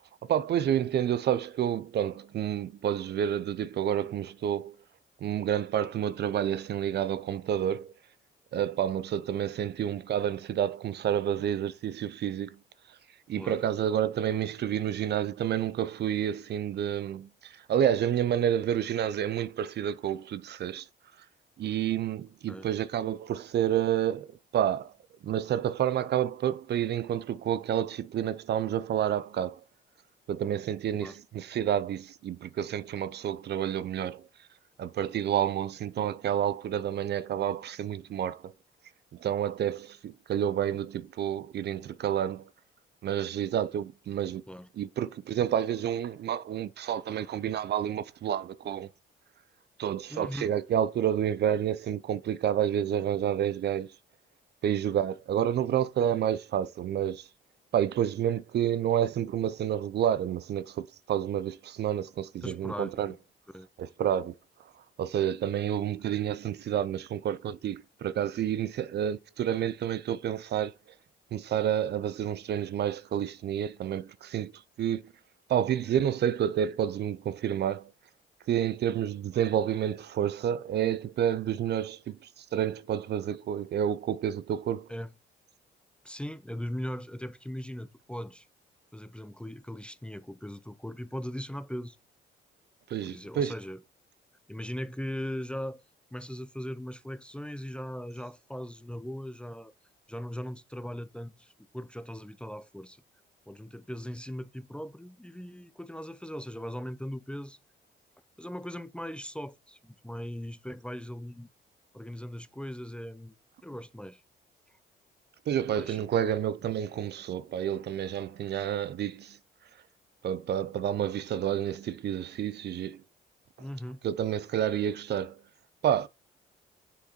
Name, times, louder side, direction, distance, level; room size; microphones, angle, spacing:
voice 1, 0.3-4.8 5.2-7.9 8.5-12.6 13.3-20.9 21.6-24.3 24.5-24.9 25.2-29.6 30.3-34.3 34.8-38.5 39.2-42.5 43.0-44.4 44.8-48.9 49.8-53.9 54.6-57.3 57.7-63.1 63.8-64.4 65.0-70.7 71.3-74.5 74.8-75.0 75.5-77.9 78.5-84.9 92.9-93.5 115.5-119.4 120.2-123.0 124.0-125.4 125.8-126.1, right 10 dB, 60° right, 0.5 m, -29 dB
voice 2, 50.1-50.5 62.4-62.9 63.5-63.7 84.9-85.1 86.0-88.5 88.9-92.0 93.0-93.8 94.5-95.8 96.1-99.7 100.1-103.0 103.5-107.6 108.4-111.5 111.9-113.3 113.6-114.2 115.7-116.1 123.6-124.0, equal, 5° left, 0.5 m, -39 dB
6.9 x 4.9 x 4.4 m
cardioid pair, 90°, 20 cm